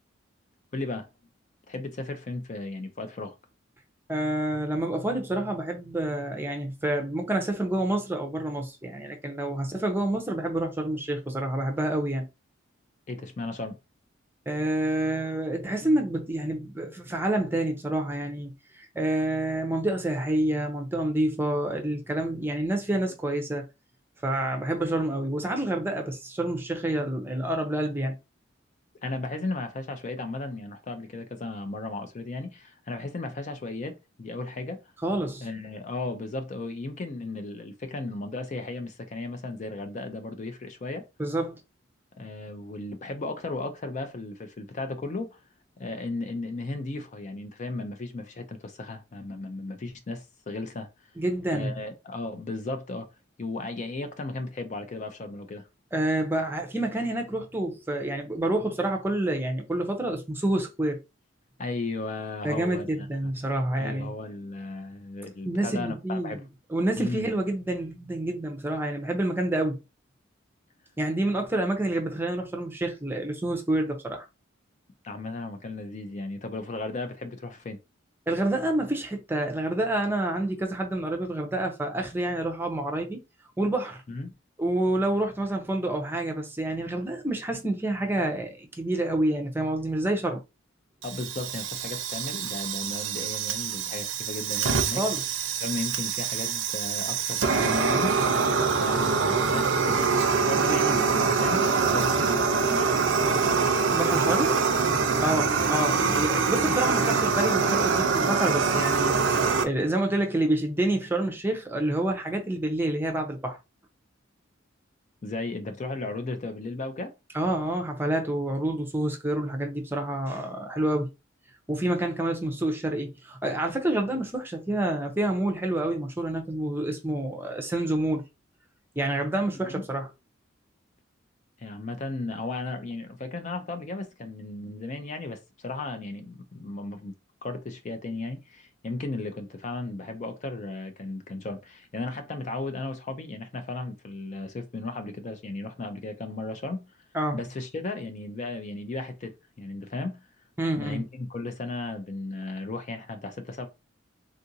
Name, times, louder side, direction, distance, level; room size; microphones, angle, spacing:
voice 1, 0.7-1.1 1.7-3.4 13.1-13.8 29.0-34.9 35.4-41.1 42.2-45.4 45.8-51.1 51.5-53.1 53.4-55.7 61.6-63.1 63.8-66.4 66.9-67.3 75.0-77.8 84.1-84.3 91.0-95.0 95.6-98.2 98.8-103.0 105.1-106.9 115.2-117.1 129.5-129.8 131.6-137.1 137.4-146.9 147.3-150.3 150.8-153.7, left 2 dB, 35° left, 0.4 m, -35 dB
voice 2, 4.1-12.3 14.5-23.6 24.2-28.1 35.0-35.5 41.2-41.6 51.2-51.7 55.9-61.0 62.4-64.1 65.5-66.4 66.7-69.8 71.0-74.3 78.3-83.2 83.6-84.0 84.6-90.4 95.0-95.2 103.9-104.5 105.2-109.2 109.6-113.6 117.3-121.1 121.7-128.2 129.0-130.1 147.1-147.4 150.6-151.0, right 1 dB, 10° right, 0.6 m, -28 dB
Fire, 91.0-109.6, right 5 dB, 70° right, 0.5 m, -25 dB
3.7 x 2.5 x 2.7 m
head